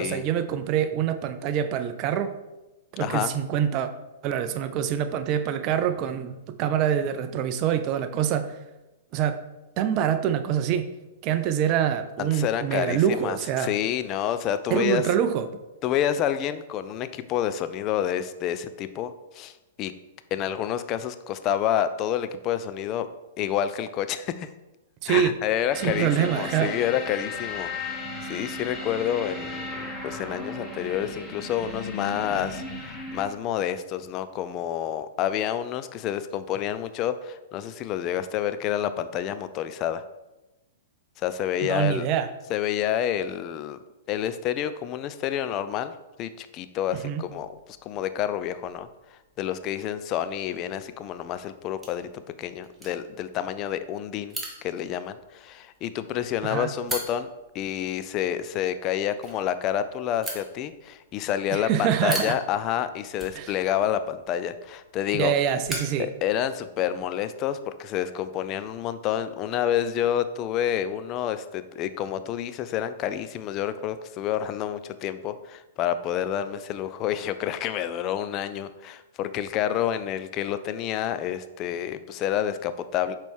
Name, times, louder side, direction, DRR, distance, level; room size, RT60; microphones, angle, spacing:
voice 1, 0.0-2.3 2.9-3.9 4.2-8.6 9.1-9.4 9.8-10.9 11.2-13.7 14.7-15.5 25.0-25.4 25.8-26.7 41.6-42.3 46.9-47.2 56.4-56.7 61.5-62.4 63.3-63.5 65.1-66.1, right 9 dB, 40° right, 9 dB, 0.5 m, -25 dB
voice 2, 3.0-3.3 12.2-15.0 15.8-19.9 20.3-23.1 23.4-24.5 25.1-27.7 28.0-40.0 41.2-42.1 42.5-43.8 44.1-45.9 46.2-48.9 49.4-54.4 54.6-57.3 57.5-65.3 66.0-83.2, left 10 dB, 35° left, 12 dB, 0.4 m, -29 dB
sound 1, 25.7-33.3, left 2 dB, 10° left, 1.0 m, -36 dB
sound 2, 47.2-66.8, right 1 dB, 10° right, 1.2 m, -42 dB
6.1 x 4.4 x 3.5 m, 1.0 s
hypercardioid pair, 115°, 0 cm